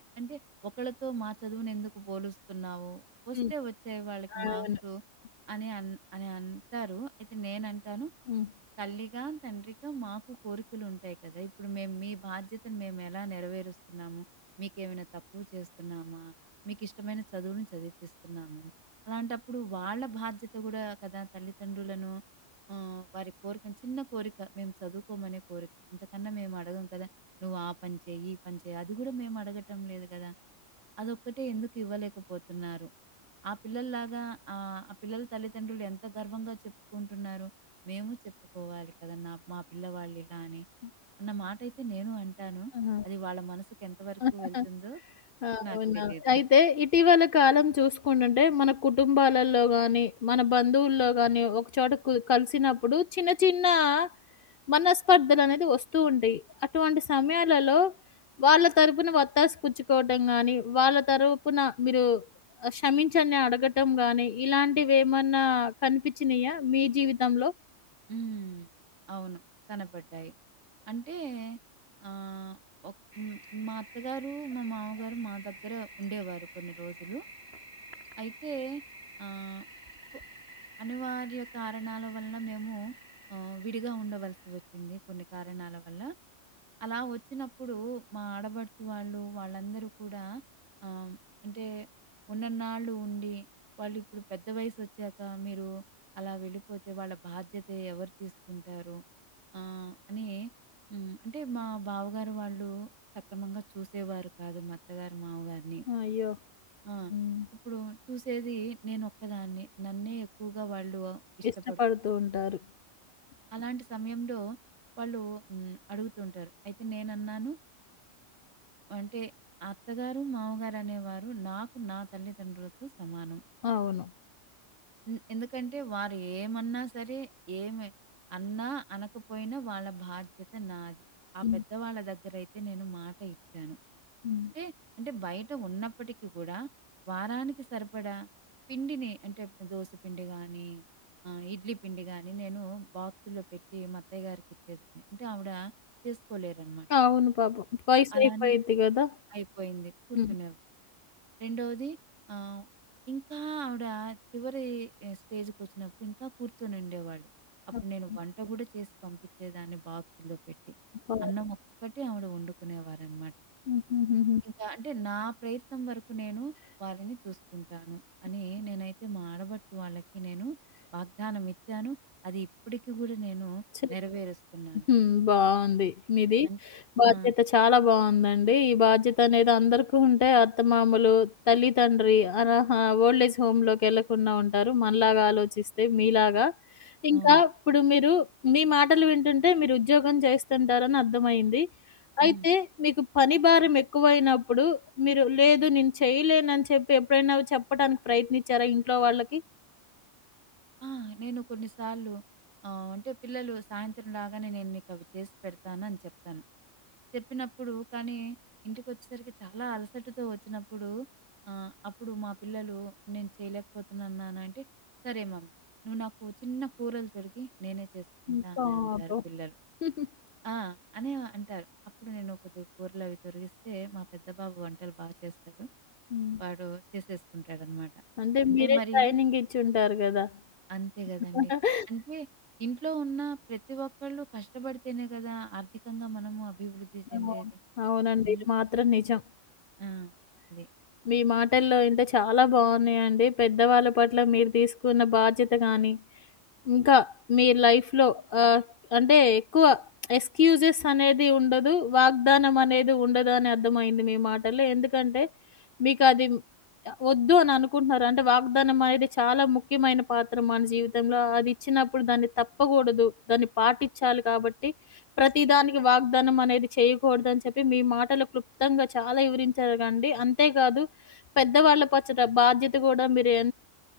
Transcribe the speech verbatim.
అంటే ఒకళ్ళతో మా చదువునెందుకు పోలుస్తున్నావు? హ్మ్. వస్తే వచ్చాయి వాళ్ళకి అవును. మార్క్సు అని అన్ అని అంటారు. అయితే నేనంటాను, హ్మ్. తల్లిగా, తండ్రిగా మాకు కోరికలుంటాయి కదా! ఇప్పుడు మేము మీ బాధ్యతను మేమెలా నెరవేరుస్తున్నాము? మీకేమైనా తక్కువ చేస్తున్నామా? మీకిష్టమైన చదువుని చదివిపిస్తున్నాము. అలాంటప్పుడు వాళ్ళ బాధ్యత గూడా కదా! తల్లిదండ్రులను ఆహ్, వారి కోరికను చిన్న కోరిక మేము చదువుకోమనే కోరిక. అంతకన్నా మేము అడగం కదా! నువ్వు ఆ పని చెయ్యి, ఈ పని చెయ్యి. అది గూడా మేము అడగటం లేదు గదా! అదొక్కటే ఎందుకు ఇవ్వలేకపోతున్నారు? ఆ పిల్లల్లాగా ఆహ్, ఆ పిల్లల తల్లిదండ్రులు ఎంత గర్వంగా చెప్పుకుంటున్నారు. మేము చెప్పుకోవాలి కదా! నా మా పిల్లవాళ్ళిలా అని. అన్న మాటయితే నేను అంటాను. ఆహా! అది వాళ్ళ మనసుకి ఎంతవరకు వెళ్తుందో నాకు అవునా! తెలీదు. అయితే ఇటీవల కాలం చూసుకుంటుంటే మన కుటుంబాలలో గాని, మన బంధువుల్లో గాని ఒకచోట కు కలిసినప్పుడు చిన్న చిన్న మనస్పర్ధలనేది వస్తూ ఉంటాయి. అటువంటి సమయాలలో వాళ్ళ తరపున వత్తాసు పుచ్చుకోవటం గాని, వాళ్ళ తరపున మీరు ఆహ్, క్షమించని అడగటం గాని ఇలాంటివేమన్నా కనిపించినియా మీ జీవితంలో? హ్మ్. అవును. కనపడ్డాయి. అంటే ఆహ్, ఒక్ హ్మ్. మా అత్తగారు, మా మామగారు మా దగ్గర ఉండేవారు కొన్ని రోజులు. అయితే ఆహ్, కొ అనివార్య కారణాల వలన మేము ఆహ్, విడిగా ఉండవలసి వచ్చింది కొన్ని కారణాల వల్ల. అలా వచ్చినప్పుడు మా ఆడబడుచు వాళ్ళు, వాళ్ళందరూ కూడా ఆహ్, అంటే ఉన్నన్నాళ్ళు ఉండి, వాళ్ళిప్పుడు పెద్ద వయసొచ్చాక మీరు అలా వెళ్ళిపోతే వాళ్ళ బాధ్యత ఎవరు తీసుకుంటారు? ఆహ్, అని హ్మ్. అంటే మా బావగారు వాళ్ళు సక్రమంగా చూసేవారు కాదు మా అత్తగారు, మామగారిని. అయ్యో! ఆ! హ్మ్. ఇప్పుడు చూసేది నేనొక్కదాన్ని. నన్నే ఎక్కువగా వాళ్ళు ఇష్టపడు ఇష్టపడుతూ ఉంటారు. అలాంటి సమయంలో వాళ్ళు హ్మ్. అడుగుతుంటారు. అయితే నేనన్నాను అంటే అత్తగారు, మామగారు అనేవారు నాకు నా తల్లిదండ్రులతో సమానం. అవును. హ్మ్. ఎందుకంటే వారు ఏమన్నా సరే, ఏమి అన్నా, అనకపోయినా వాళ్ళ బాధ్యత నాది. ఆ హ్మ్. పెద్దవాళ్ళ దగ్గరైతే నేను మాట ఇచ్చాను. హ్మ్. అంటే, అంటే బయట ఉన్నప్పటికి కూడా వారానికి సరిపడా పిండిని అంటే దోస పిండి గానీ, ఆహ్, ఇడ్లీ పిండి గానీ నేను బాక్సుల్లో పెట్టి మా అత్తయ్య గారికిచ్చేదాన్ని. అంటే ఆవిడ చేసుకోలేరనమాట. అవును పాపం. అలానే వయసయిపోయిద్ది గదా! అయిపోయింది. హ్మ్. కూర్చునేవారు. రెండోది ఆహ్, ఇంకా ఆవిడ చివరి ఆహ్, స్టేజ్‌కొచ్చినప్పుడు ఇంకా కూర్చొనుండేవాళ్ళు. అప్పుడు నేను ఓకే. వంట గూడా చేసి పంపించేదాన్ని బాక్సుల్లో పెట్టి. పాపం. అన్నం ఒక్కటే ఆవిడ వండుకునేవారనమాట. హుహుహుహు. ఇంకా అంటే నా ప్రయత్నం వరకు నేను వారిని చూసుకుంటాను అని నేనైతే మా ఆడపడుచు వాళ్ళకి నేను వాగ్దానం ఇచ్చాను. అది ఇప్పటికి గూడా నేను చే నెరవేరుస్తున్నాను. హ్మ్. బావుంది. మీది అన్ ఆ! బాధ్యత చాలా బావుందండి. ఈ బాధ్యత అనేది అందరికి ఉంటే అత్తమామలు, తల్లి, తండ్రి అనహ ఓల్డ్ ఏజ్ హోమ్‌లోకెళ్ళకుండా ఉంటారు. మనలాగా ఆలోచిస్తే మీలాగా. ఇంకా అవును. ఇప్పుడు మీరు మీ మాటలు వింటుంటే మీరు ఉద్యోగం చేస్తుంటారని అర్థమైంది. హ్మ్. అయితే మీకు పని భారం ఎక్కువైనప్పుడు మీరు లేదు నేను చేయలేనని చెప్పి ఎప్పుడైనా చెప్పడానికి ప్రయత్నించారా ఇంట్లో వాళ్ళకి? ఆ! నేను కొన్ని సార్లు ఆహ్, అంటే పిల్లలు సాయంత్రం రాగానే నేను నీకవి చేసి పెడతాను అని చెప్తాను. చెప్పినప్పుడు కానీ ఇంటికొచ్చేసరికి చాలా అలసటతో వచ్చినప్పుడు ఆహ్, అప్పుడు మా పిల్లలు నేను చేయలేకపోతున్నాను నాన్న అంటే, "సరే మమ్మీ నువ్వు నాకు చిన్న కూరలు తొడిగి నేనే చేసుకుంటా" అని అంటారు పాపం. పిల్లలు. ఆ! అని అంటారు. అప్పుడు నేను కొద్దిగా కూరలవి తొరిగిస్తే మా పెద్ద బాబు వంటలు బా చేస్తాడు. హ్మ్. వాడు చేసేసుకుంటాడనమాట. అంటే అంటే మీరే మరి ట్రైనింగ్ ఇచ్చుంటారు గదా! అంతే గదండీ. అంటే ఇంట్లో ఉన్న ప్రతి ఒక్కళ్ళు కష్టపడితేనే గదా! ఆర్థికంగా మనము అభివృద్ధి అవును. చెందేది. అవునండి. ఇది హ్మ్. మాత్రం నిజం. ఆ! అది. మీ మాటల్లో ఇంటే చాలా బావున్నాయండి. పెద్దవాళ్ళ పట్ల మీరు తీసుకున్న బాధ్యత గాని, ఇంకా మీ లైఫ్‌లో ఆహ్, అంటే ఎక్కువ ఎక్స్‌క్యూజెస్ అనేది ఉండదు. వాగ్దానం అనేది ఉండదు అని అర్థమైంది మీ మాటల్లో. ఎందుకంటే మీకది వద్దు అని అనుకుంటున్నారు. అంటే వాగ్దానం అనేది చాలా ముఖ్యమైన పాత్ర మన జీవితంలో. అది ఇచ్చినప్పుడు దాన్ని తప్పకూడదు. దాన్ని పాటించాలి కాబట్టి ప్రతిదానికి వాగ్దానం అనేది చేయకూడదని చెప్పి మీ మాటలు క్లుప్తంగా చాలా వివరించారు కండి. అంతేకాదు పెద్దవాళ్ళ పచ్చట బాధ్యత గూడా మీరు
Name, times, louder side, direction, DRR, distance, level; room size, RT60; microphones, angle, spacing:
voice 1, 0.2-5.0 5.5-8.1 8.8-14.3 14.6-16.3 16.7-18.7 19.1-22.2 22.7-27.1 27.4-30.4 31.0-32.9 33.4-37.5 37.8-40.7 41.2-42.7 43.0-45.0 45.6-46.4 68.1-68.7 69.1-69.4 69.7-70.4 70.9-71.6 72.0-77.2 78.2-78.8 79.2-79.7 80.8-83.0 83.3-86.2 86.8-90.4 90.8-91.2 91.4-91.9 92.3-93.5 93.8-95.8 96.2-99.0 99.5-100.5 100.9-102.9 103.3-105.9 106.8-107.1 107.7-111.8 113.5-114.6 115.0-117.6 118.9-119.3 119.6-123.4 125.1-127.9 128.3-131.0 131.3-133.8 134.5-136.7 137.1-138.3 138.7-140.8 141.2-144.4 144.7-145.7 146.0-146.9 148.1-148.5 149.3-150.6 151.4-152.0 152.3-152.7 153.1-157.3 157.8-160.6 161.2-163.3 164.4-166.6 166.8-170.6 170.9-172.0 172.2-173.6 173.9-174.9 176.4-176.6 177.0-177.3 187.1-187.4 192.2-192.5 200.8-202.2 202.6-206.4 207.1-208.4 208.6-211.1 211.4-214.7 215.0-215.5 215.8-219.6 220.4-221.7 222.0-225.7 226.4-227.9 228.5-229.1 230.7-231.5 231.9-232.3 232.6-237.6 238.2-238.5 239.8-240.1 240.5-240.7, right 6 dB, 80° right, 1.9 m, -38 dB
voice 2, 4.3-4.8 8.3-8.5 42.7-43.0 44.2-44.7 45.4-54.1 54.7-56.4 56.7-57.9 58.4-62.2 62.6-67.5 105.9-106.4 107.1-107.5 111.4-111.5 111.8-112.6 123.6-124.1 131.4-131.6 134.2-134.5 146.9-149.1 150.1-150.3 157.7-157.8 161.1-161.3 163.7-164.4 174.9-176.5 177.0-186.5 186.8-191.7 192.2-199.4 218.3-219.2 219.8-220.1 226.1-226.4 228.2-230.3 231.3-231.9 237.1-237.4 237.8-239.2 241.1-246.0 246.7-255.3 255.8-256.4 256.9-264.7 265.2-270.9 271.4-273.5, left 8 dB, 55° left, 0.7 m, -23 dB
Toilet flush, 73.1-84.7, right 1 dB, 55° right, 6.2 m, -50 dB
open air
omnidirectional pair, 1.2 m